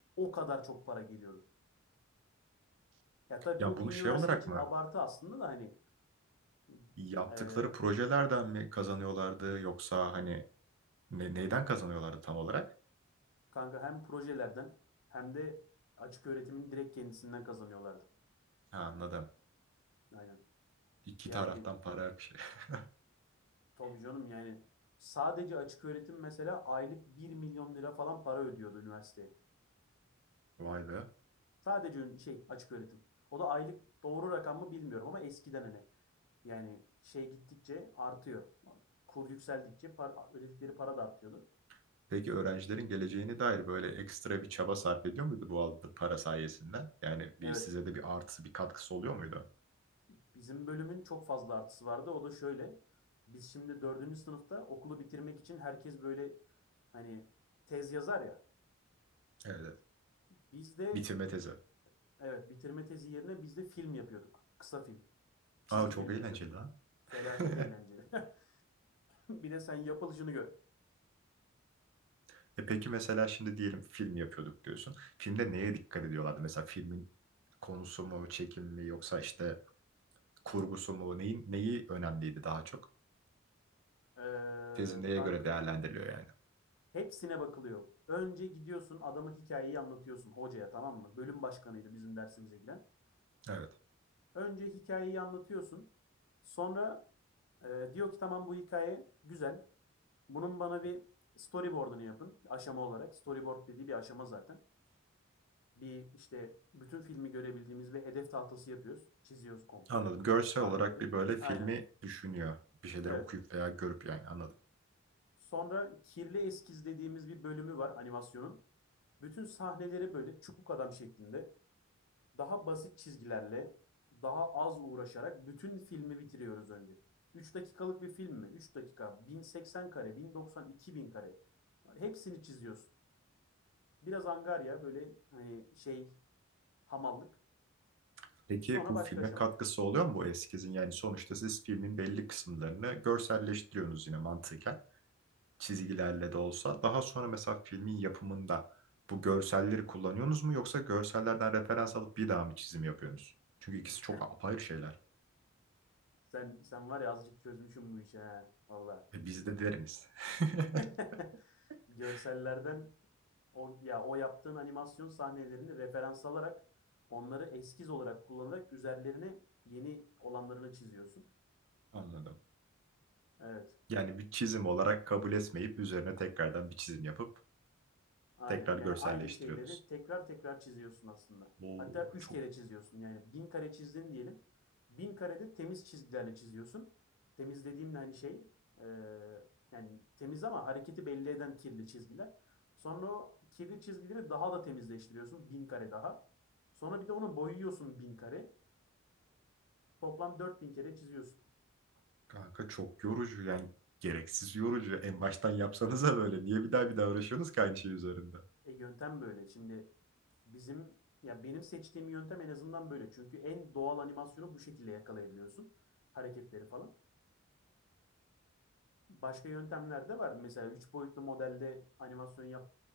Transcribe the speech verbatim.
O kadar çok para geliyordu. Ya tabii Ya bu bunu şey üniversite olarak için mı? abartı aslında da hani Yaptıkları e, projelerden mi kazanıyorlardı yoksa hani ne, neyden kazanıyorlardı tam olarak? kanka hem projelerden hem de açık öğretimin direkt kendisinden kazanıyorlardı. Ha, anladım. Aynen. İki Yani taraftan para akışı. tabii canım yani sadece açık öğretim mesela aylık bir milyon lira falan para ödüyordu üniversiteye. Vay be. Sadece şey açık öğretim. O da aylık doğru rakam mı bilmiyorum ama eskiden hani yani şey gittikçe artıyor. Kur yükseldikçe para, ödedikleri para da artıyordu. Peki öğrencilerin geleceğine dair böyle ekstra bir çaba sarf ediyor muydu bu aldığı para sayesinde? Yani bir Evet. size de bir artısı, bir katkısı oluyor muydu? Bizim bölümün çok fazla artısı vardı. O da şöyle. Biz şimdi dördüncü sınıfta okulu bitirmek için herkes böyle hani tez yazar ya. Evet. Evet. Biz de Bitirme tezi. evet bitirme tezi yerine biz de film yapıyorduk. Kısa film. Aa, Çizgi çok film eğlenceli yapıyorduk. ha. Felaket eğlenceli. Bir de sen yapılışını gör. E peki mesela şimdi diyelim film yapıyorduk diyorsun. Filmde neye dikkat ediyorlardı? Mesela filmin konusu mu, çekim mi yoksa işte kurgusu mu? Neyin, neyi önemliydi daha çok? Tezin Ee, neye göre kanka değerlendiriliyor yani? hepsine bakılıyor. Önce gidiyorsun adamın hikayeyi anlatıyorsun hocaya, tamam mı? Bölüm başkanıydı bizim dersimize giren. Evet. Önce hikayeyi anlatıyorsun. Sonra e, diyor ki tamam bu hikaye güzel. Bunun bana bir storyboard'unu yapın aşama olarak. Storyboard dediği bir aşama zaten. Bir işte bütün filmi görebildiğimiz bir hedef tahtası yapıyoruz. Çiziyoruz komple. Anladım. Görsel olarak bir Ayrıntılı. böyle Aynen. filmi düşünüyor. Bir şeyleri Evet. okuyup veya görüp yani anladım. Sonra kirli eskiz dediğimiz bir bölümü var animasyonun. Bütün sahneleri böyle çubuk adam şeklinde daha basit çizgilerle daha az uğraşarak bütün filmi bitiriyoruz önce. üç dakikalık bir film mi? üç dakika, bin seksen kare, bin doksan, iki bin kare. Hepsini çiziyorsun. Biraz angarya böyle hani şey hamallık. Peki Sonra bu başka filme aşama. katkısı oluyor mu bu eskizin? Yani sonuçta siz filmin belli kısımlarını görselleştiriyorsunuz yine mantıken. Çizgilerle de olsa. Daha sonra mesela filmin yapımında bu görselleri kullanıyorsunuz mu yoksa görsellerden referans alıp bir daha mı çizim yapıyorsunuz? Çünkü ikisi çok apayrı şeyler. Sen sen var ya azıcık çözmüşsün bu işi ha. Valla. E biz de deriniz. Görsellerden o ya o yaptığın animasyon sahnelerini referans alarak onları eskiz olarak kullanarak üzerlerine yeni olanlarını çiziyorsun. Anladım. Evet. Yani bir çizim olarak kabul etmeyip üzerine tekrardan bir çizim yapıp Aynen. tekrar Yani aynı şeyleri görselleştiriyorsunuz. tekrar tekrar çiziyorsun aslında. Hatta Oo, üç çok kere çiziyorsun. Yani bin kare çizdin diyelim. Bin karede temiz çizgilerle çiziyorsun. Temiz dediğimde hani şey e, yani temiz ama hareketi belli eden kirli çizgiler. Sonra o kirli çizgileri daha da temizleştiriyorsun. Bin kare daha. Sonra bir de onu boyuyorsun bin kare. Toplam dört bin kere çiziyorsun. kanka çok yorucu yani gereksiz yorucu. En baştan yapsanıza böyle. Niye bir daha bir daha uğraşıyorsunuz ki aynı şey üzerinde? E yöntem böyle. Şimdi bizim ya benim seçtiğim yöntem en azından böyle. Çünkü en doğal animasyonu bu şekilde yakalayabiliyorsun. Hareketleri falan. Başka yöntemler de var. Mesela üç boyutlu modelde animasyon yap,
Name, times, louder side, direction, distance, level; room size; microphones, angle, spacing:
voice 1, 0.2-1.4 3.3-5.7 6.7-6.9 7.2-7.7 13.5-14.7 15.1-15.6 16.0-18.0 20.1-20.4 21.3-21.7 23.8-24.6 25.0-29.3 31.7-33.0 33.3-35.8 36.4-38.8 39.1-41.4 47.4-47.7 50.3-52.8 53.3-56.4 56.9-57.3 57.7-58.4 60.5-61.0 62.2-64.3 64.6-65.0 65.7-66.5 67.1-68.3 69.3-70.5 84.2-85.6 86.9-92.8 94.3-95.9 96.5-97.0 97.6-99.6 100.3-101.0 101.4-104.6 105.8-110.0 110.6-111.1 111.4-111.7 113.0-113.3 115.5-118.6 119.2-121.5 122.3-123.7 124.1-127.0 127.3-131.3 131.8-132.8 134.0-136.1 136.9-137.3 138.7-139.5 153.9-154.2 156.3-159.0 160.8-161.3 161.9-162.9 163.5-166.6 167.1-169.4 169.7-171.2 173.4-173.7 178.4-181.5 181.8-184.4 184.9-186.9 187.4-188.5 188.8-189.4 189.7-192.3 192.8-196.2 196.8-198.5 200.0-201.3 208.6-209.9 210.5-210.9 211.2-215.7 216.1-216.9 219.1-222.7, left 4 dB, 80° left, 0.5 m, -42 dB
voice 2, 3.6-4.6 7.0-10.4 11.1-12.7 18.7-19.3 21.2-22.8 30.6-31.1 42.1-49.4 59.4-59.7 61.0-61.6 65.7-66.7 67.1-67.7 72.3-77.0 77.6-79.6 80.5-82.8 84.8-86.3 93.5-93.7 109.9-112.6 112.8-113.2 113.5-114.5 138.5-144.8 145.6-148.6 149.1-153.3 153.6-154.9 159.1-160.8 162.0-162.2 171.9-172.4 173.9-177.3 178.7-179.8 181.6-181.9 202.3-203.7 204.0-208.4, right 4 dB, 65° right, 0.4 m, -36 dB
3.3 x 2.1 x 3.4 m
head